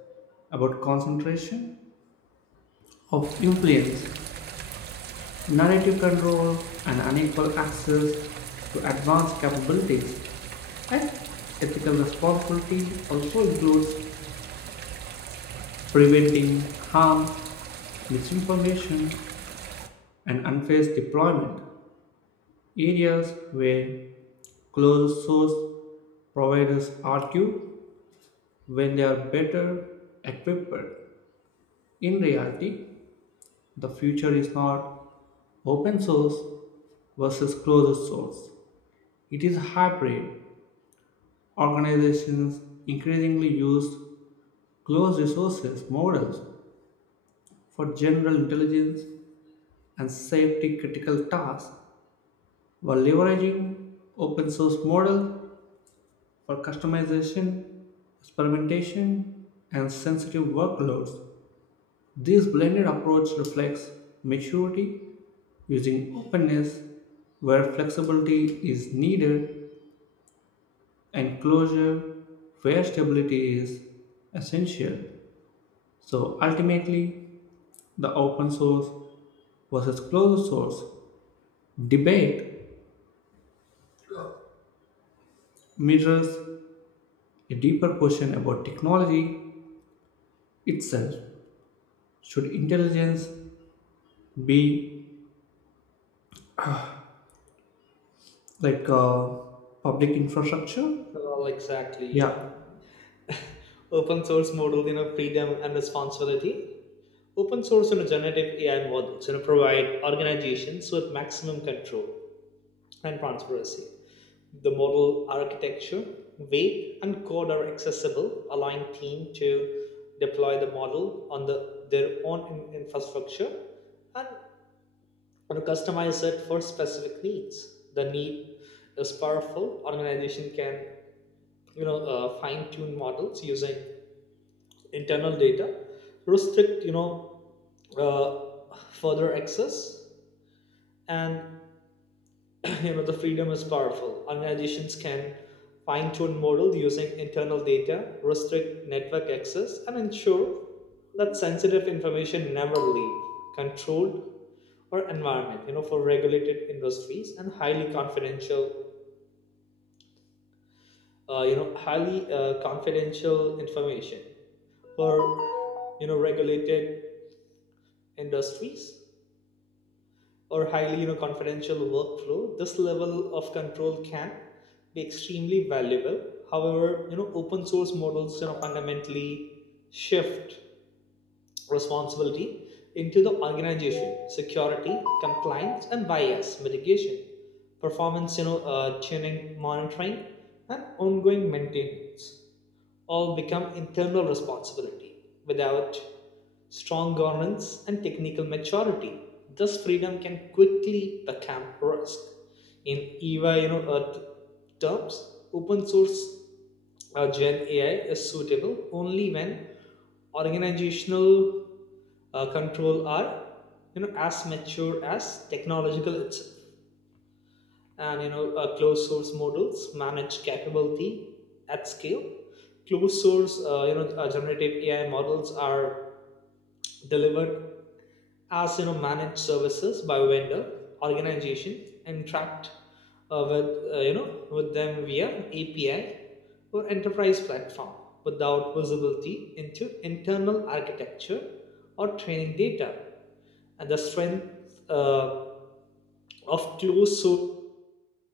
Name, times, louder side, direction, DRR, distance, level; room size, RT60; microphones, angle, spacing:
voice 1, 0.5-1.7 3.1-4.1 5.2-6.6 6.8-8.1 8.7-10.1 10.9-11.1 11.6-13.9 15.9-17.3 18.1-19.2 20.3-21.6 22.8-23.9 24.7-25.6 26.4-27.5 28.7-29.8 30.2-30.9 32.0-32.7 33.8-34.8 35.6-36.4 37.2-38.3 39.3-40.3 41.6-42.5 42.9-43.9 44.9-46.3 47.8-48.9 50.0-51.6 52.8-53.7 54.2-55.3 56.5-57.6 58.4-59.2 59.7-61.1 62.2-63.9 64.2-64.9 65.7-66.7 67.4-69.5 71.1-72.0 72.6-73.7 74.3-75.0 76.1-77.1 78.0-78.9 79.7-80.8 81.8-82.3 84.1-84.4 85.8-86.4 87.5-89.3 90.7-91.1 92.2-93.3 94.4-94.8 96.6-96.9 98.6-99.3 99.8-101.0 102.1-102.3, left 6 dB, 85° left, 6 dB, 0.6 m, -23 dB
sound 1, 3.2-19.9, right 8 dB, 55° right, 0.5 m, -38 dB
voice 2, 101.1-102.4 102.9-106.6 107.4-112.1 113.0-113.9 114.5-116.1 116.4-116.8 117.0-119.7 120.2-121.6 121.9-123.5 124.1-124.4 125.5-127.7 127.9-128.3 128.6-130.9 131.8-133.8 134.9-135.7 136.3-137.2 137.9-138.4 138.7-140.0 141.1-141.5 142.6-145.3 145.9-150.5 151.1-154.1 154.9-158.7 161.3-164.2 164.8-167.0 168.2-168.9 170.5-174.3 174.9-176.2 176.5-179.4 179.9-180.6 181.7-182.5 182.9-187.2 187.8-190.2 190.7-192.3 193.1-195.1 195.5-196.0 196.7-199.1 199.6-202.2 202.9-204.1 204.8-205.2 205.5-206.3 207.1-209.6 210.3-211.5 212.3-213.4 214.0-216.5 218.0-221.2 221.7-222.3 222.9-225.9 227.0-227.6 228.5-230.7 231.0-231.8 232.1-232.5 233.3-236.1 236.7-237.9 238.3-241.5 242.0-242.9 243.8-244.4 244.9-245.4 246.4-247.4, left 4 dB, 30° left, 7 dB, 0.7 m, -27 dB
7.9 x 3.1 x 6.1 m, 1.1 s
cardioid pair, 90°, 20 cm